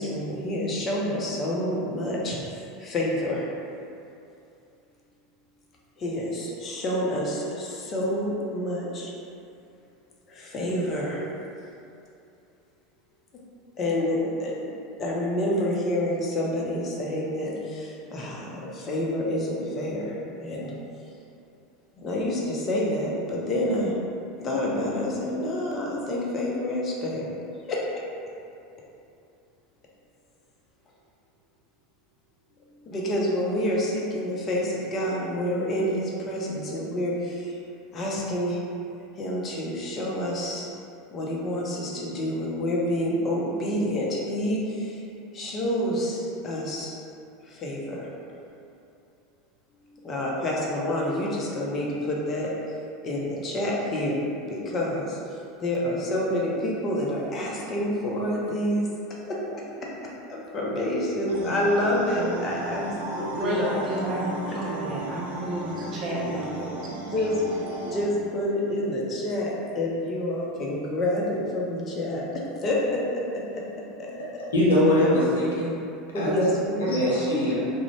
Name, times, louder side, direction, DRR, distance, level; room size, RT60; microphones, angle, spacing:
voice 1, 0.0-3.4 6.0-9.1 10.3-11.2 13.8-14.7 15.0-20.7 22.0-23.9 24.4-27.3 27.7-27.8 32.8-37.6 37.9-38.6 39.2-40.6 41.1-45.0 45.3-46.9 47.4-48.1 50.0-52.5 53.0-58.9 59.3-59.6 60.0-63.7 66.1-66.4 67.1-67.5 67.8-72.2 72.6-73.4 74.0-74.2 76.1-77.0, left 1 dB, 35° left, -4 dB, 0.5 m, -28 dB
sound 1, 61.3-68.1, right 2 dB, 75° right, 0.3 m, -34 dB
voice 2, 63.4-66.9, right 1 dB, 40° right, -6 dB, 0.7 m, -31 dB
voice 3, 74.5-75.7 76.1-76.4 76.8-77.6, left 1 dB, 75° left, -7 dB, 0.7 m, -22 dB
2.5 x 2.1 x 3.0 m, 2.6 s
figure-of-eight pair, 80°, 0 cm